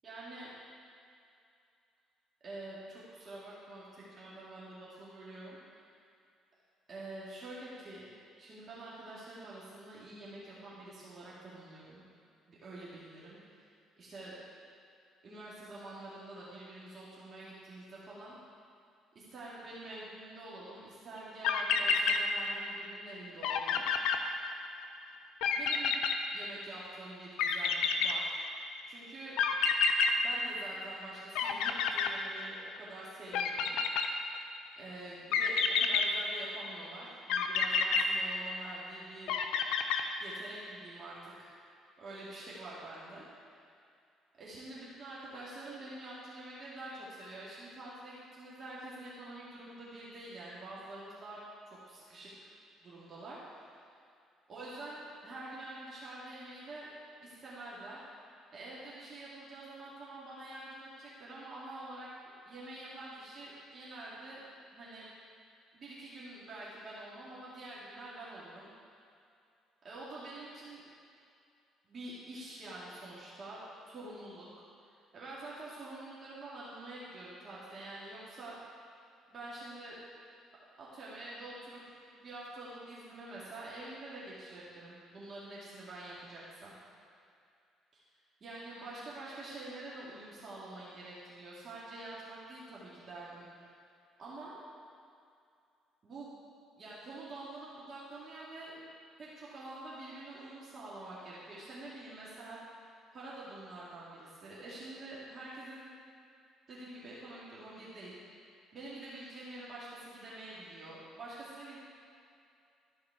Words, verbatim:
Yani Eee, çok kusura bakma tekrardan ben de lafını bölüyorum. Eee, şöyle ki, şimdi ben arkadaşlarım arasında iyi yemek yapan birisi olarak tanımlıyorum. Bi öyle bilinirim. İşte, üniversite zamanlarında da birbirimize oturmaya gittiğimizde falan, ister benim evimde olalım, ister diğer arkadaşlarımın herhangi birinin evinde olalım benim yemek yaptığım bir düzen var. Çünkü ben de zaten başkasının yaptığı yemeği o kadar sevmiyorum. Eee, bir de o kadar güzel de yapamıyorlar. Hani, biraz da aslında o onun verdiği bir yetenek mi diyeyim artık, öyle bir şey var bende. E, şimdi bütün arkadaşlarım benim yaptığım yemekleri daha çok seviyor. E, şimdi tatile gittiğimizde herkesin ekonomik durumu da bir değil yani. Bazılarımız daha çok sıkışık durumdalar. O yüzden her gün her gün dışarıda yemeyi de istemezler. E, evde bir şey yapılacağı zaman tamam bana yardım edecekler ama ana olarak yemeği yapan kişi genelde, hani, bir iki gün belki ben olmam ama diğer günler ben olurum. E, o da benim için bir iş yani sonuçta, sorumluluk. E, ben zaten sorumluluklarımdan arınmaya gidiyorum tatile yani yoksa ben şimdi a atıyorum evde oturup bir haftalığını dizimi mesela evimde de geçirebilirim bunların hepsini ben yapacaksam. Yani başka başka şeylere de uyum sağlamayı gerektiriyor. Sadece yatmak değil tabii ki derdim ama bu yani konu dallanıp budaklanıyor ve pek çok alanda birbirine uyum sağlamak gerekiyor. İşte, ne bileyim, mesela para da bunlardan birisi. E, şimdi herkesin dediğim gibi ekonomik durumu bir değil. Benim gidebileceğim yere başkası gidemeyebiliyor. Başkasına git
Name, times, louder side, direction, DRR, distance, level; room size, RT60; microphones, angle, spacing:
voice 1, 0.0-0.5 2.4-5.6 6.9-8.1 8.4-12.0 12.5-13.7 14.0-14.3 15.2-18.4 19.1-23.8 25.5-25.9 26.3-28.4 28.8-29.4 30.2-33.8 34.8-39.3 40.2-41.5 42.0-43.6 44.3-51.4 51.7-52.3 52.8-53.9 54.5-56.9 57.2-58.0 58.5-62.1 62.4-64.4 64.7-65.1 65.7-68.7 69.8-70.8 71.9-74.5 75.1-78.6 79.3-80.0 80.8-81.8 82.2-86.8 87.9-88.0 88.4-93.7 94.2-94.5 96.0-96.3 96.8-98.8 99.2-102.6 103.1-105.9 106.7-108.3 108.7-111.8, right 2 dB, 45° right, -8 dB, 2.1 m, -47 dB
sound 1, 21.2-21.3 21.4-22.8 23.1-23.2 23.4-24.8 25.4-26.8 27.4-28.7 29.4-31.0 31.3-32.8 33.3-34.6 35.3-36.7 37.3-38.8 39.3-40.5, left 5 dB, 80° left, 0.6 m, -30 dB
14.0 x 4.7 x 4.7 m, 2.5 s
cardioid pair, 90°, 0 cm